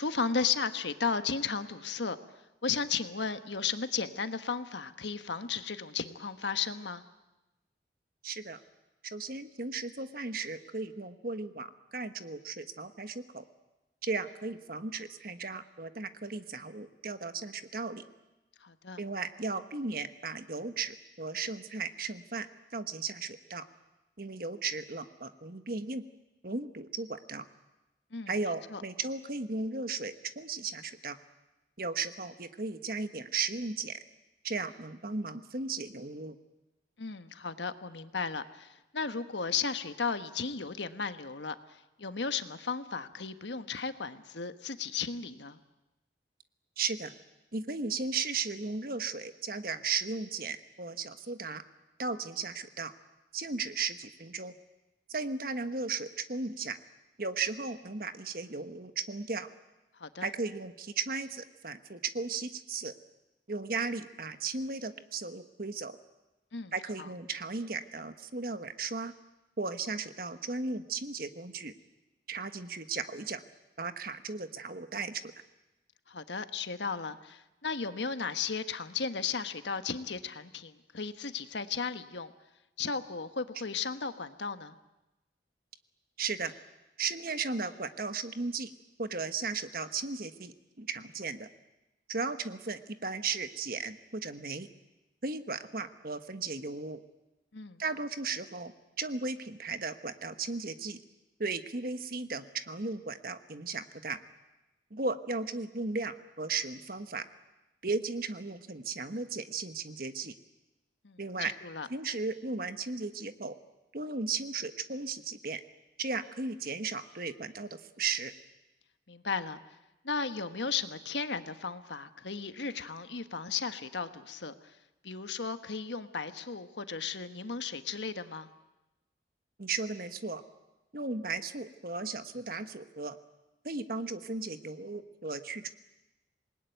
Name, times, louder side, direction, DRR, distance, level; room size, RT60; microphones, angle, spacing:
voice 1, 0.0-2.2 2.6-7.0 18.6-19.0 28.1-28.8 37.0-45.6 59.9-60.3 66.5-66.7 67.0-67.1 76.1-82.3 82.8-84.8 97.5-97.8 111.0-111.9 119.1-119.6 120.0-124.8 125.0-128.5, left 5 dB, 85° left, 10 dB, 1.3 m, -35 dB
voice 2, 8.2-8.6 9.0-13.4 14.0-18.0 19.0-22.5 22.7-23.6 24.2-26.0 26.4-27.4 28.3-31.2 31.8-34.0 34.4-36.3 46.8-47.1 47.5-51.6 52.0-52.9 53.3-54.5 55.1-56.8 57.2-59.5 60.2-62.9 63.5-66.0 66.7-69.1 69.6-71.7 72.3-73.4 73.8-75.3 86.2-86.5 87.0-88.7 89.0-91.5 92.1-94.7 95.2-97.0 97.8-98.7 99.0-101.0 101.4-104.2 104.9-107.2 107.8-110.3 111.2-111.5 111.9-113.6 113.9-115.6 116.0-118.3 129.6-130.4 130.9-133.2 133.6-135.7, right 4 dB, 55° right, 10 dB, 1.3 m, -36 dB
27.0 x 20.0 x 9.3 m, 1.0 s
head